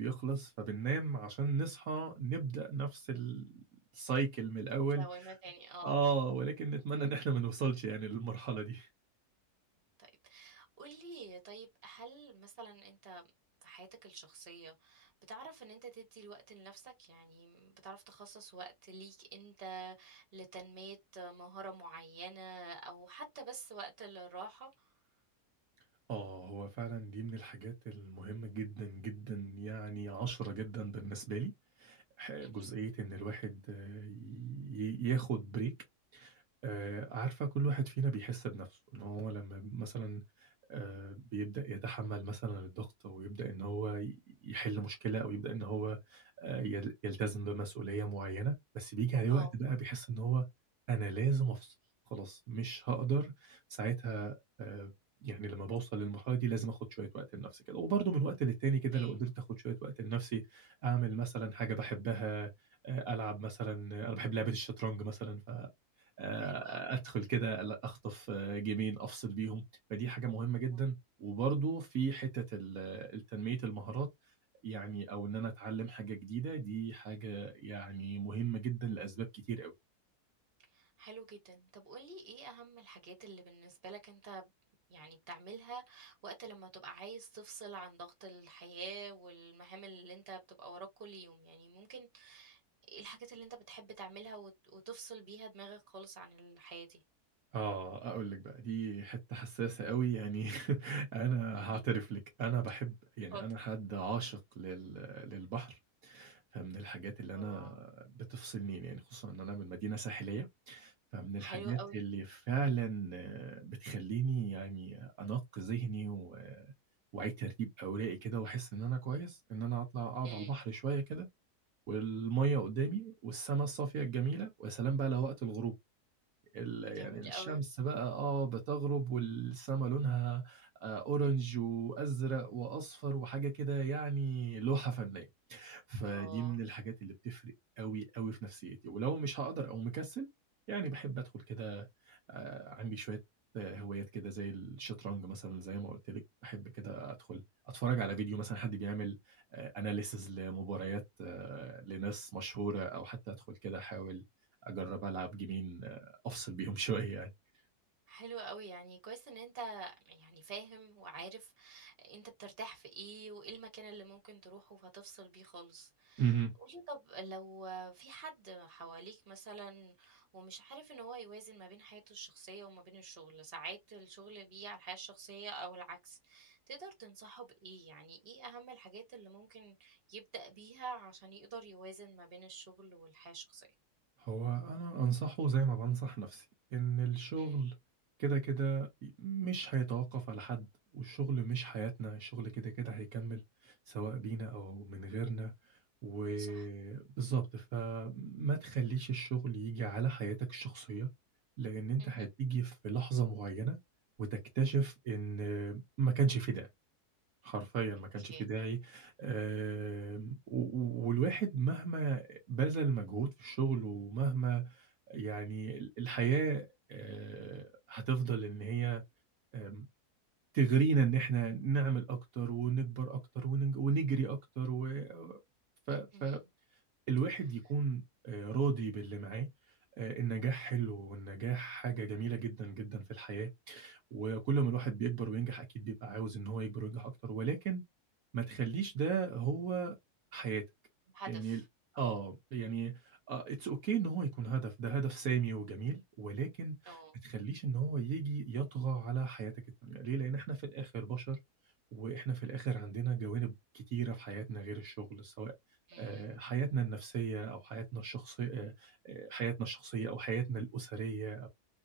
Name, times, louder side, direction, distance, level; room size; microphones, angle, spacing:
voice 1, 0.0-3.6 3.9-5.3 5.8-8.9 26.1-31.5 31.8-35.7 36.1-50.5 50.9-51.7 52.1-54.9 55.2-62.5 62.8-65.7 66.2-69.6 69.9-74.1 74.6-79.7 97.5-116.7 117.1-121.3 121.9-125.8 126.5-140.3 140.7-143.2 143.5-154.2 154.7-157.3 166.2-166.5 184.2-186.4 186.7-187.7 188.2-190.7 190.9-201.1 201.6-203.8 204.2-206.7 207.4-219.0 219.5-219.8 220.5-225.4 225.9-226.4 227.1-229.5 230.0-237.8 238.3-240.0 240.3-240.6 241.3-241.6 242.0-249.5 249.8-251.4 251.9-255.5 256.0-261.5, right 6 dB, 70° right, 1.2 m, -36 dB
voice 2, 5.0-6.0 10.2-13.2 13.6-24.7 32.4-32.7 49.3-49.5 58.9-59.2 66.4-66.9 80.7-84.5 84.9-92.6 92.9-97.0 101.4-101.8 103.3-103.4 107.3-107.8 111.4-112.0 120.2-120.5 126.8-127.6 136.0-136.6 158.1-183.7 187.4-187.6 196.4-196.7 202.0-202.3 208.3-208.5 225.9-226.5 241.1-241.7 241.9-242.2 246.9-247.1 255.9-256.4, right 4 dB, 40° right, 1.3 m, -48 dB
3.7 x 2.6 x 2.5 m
omnidirectional pair, 1.6 m